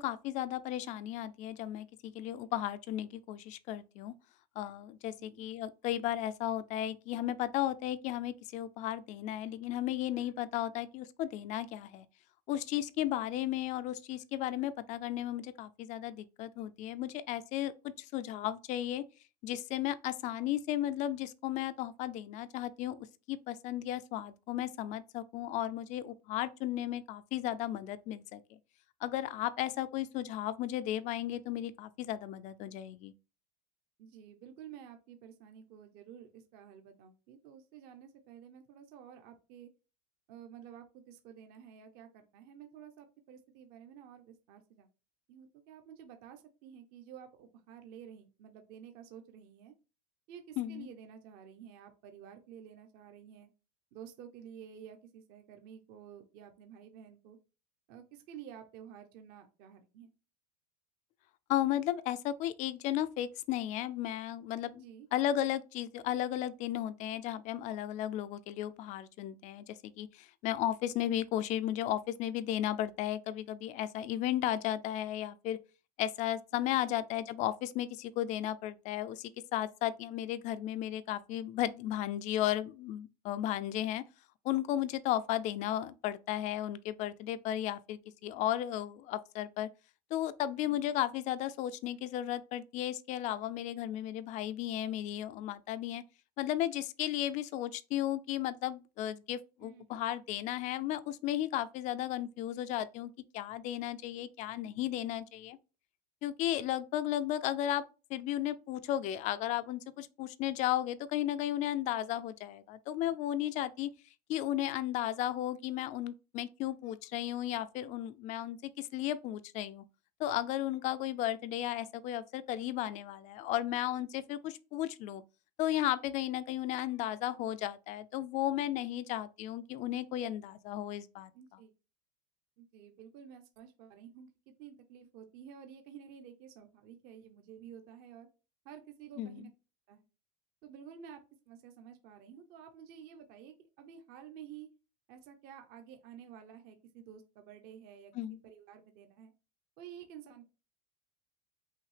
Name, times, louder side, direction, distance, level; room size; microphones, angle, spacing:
voice 1, 0.0-4.1 4.6-12.1 12.5-17.7 18.0-19.0 19.4-23.0 23.3-28.4 29.0-33.1 50.6-50.9 61.5-64.8 65.1-75.6 76.0-84.0 84.4-89.7 90.1-96.0 96.4-105.6 106.2-107.8 108.1-113.9 114.3-119.8 120.2-125.2 125.6-131.3 139.2-139.5 148.1-148.4, left 12 dB, 35° left, 0.4 m, -34 dB
voice 2, 34.0-39.7 40.3-44.9 45.3-49.7 50.3-53.5 53.9-57.4 57.9-60.1 64.8-65.1 76.5-76.9 90.6-90.8 99.6-99.9 131.3-131.7 132.6-134.3 134.6-138.3 138.6-139.5 139.9-140.0 140.6-141.2 141.5-144.7 145.1-148.1 148.4-149.3 149.8-150.4, right 8 dB, 45° right, 0.7 m, -51 dB
5.7 x 2.7 x 3.2 m
supercardioid pair, 150°, 21 cm